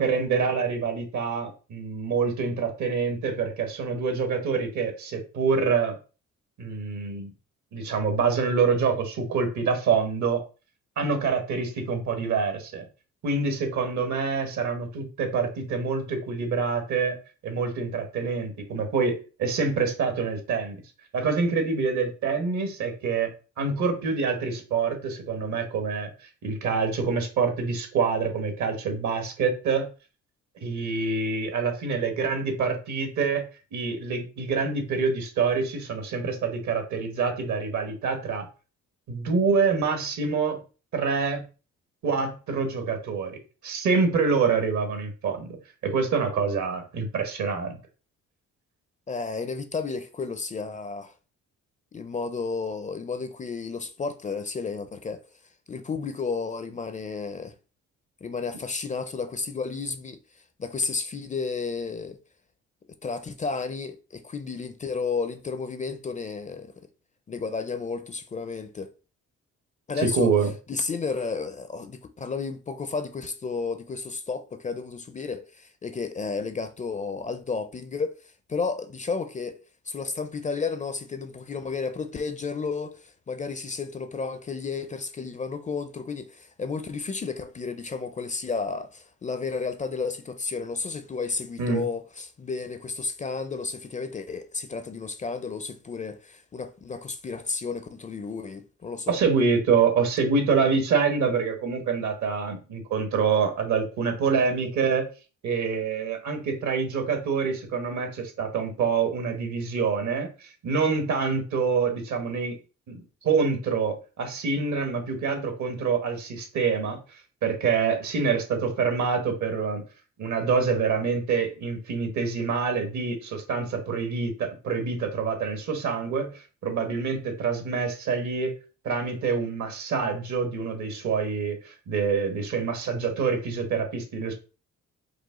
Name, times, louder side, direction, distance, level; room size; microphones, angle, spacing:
voice 1, 0.0-6.0 6.6-7.3 7.7-10.4 11.0-12.8 13.2-17.2 17.4-20.8 21.1-23.3 23.6-26.1 26.4-29.9 30.6-38.5 39.1-40.6 40.9-41.4 42.0-45.6 45.8-47.8 70.0-70.5 91.6-91.8 99.1-105.1 105.4-112.5 112.9-119.8 120.2-128.5 128.8-134.3, right 5 dB, 70° right, 1.2 m, -26 dB
voice 2, 49.1-51.1 51.9-55.2 55.7-57.5 58.2-60.2 60.6-62.2 63.0-66.9 67.3-68.9 69.9-70.3 70.7-78.2 78.5-79.5 79.9-99.2, left 4 dB, 25° left, 0.4 m, -32 dB
4.9 x 2.2 x 3.6 m
cardioid pair, 90°, 30 cm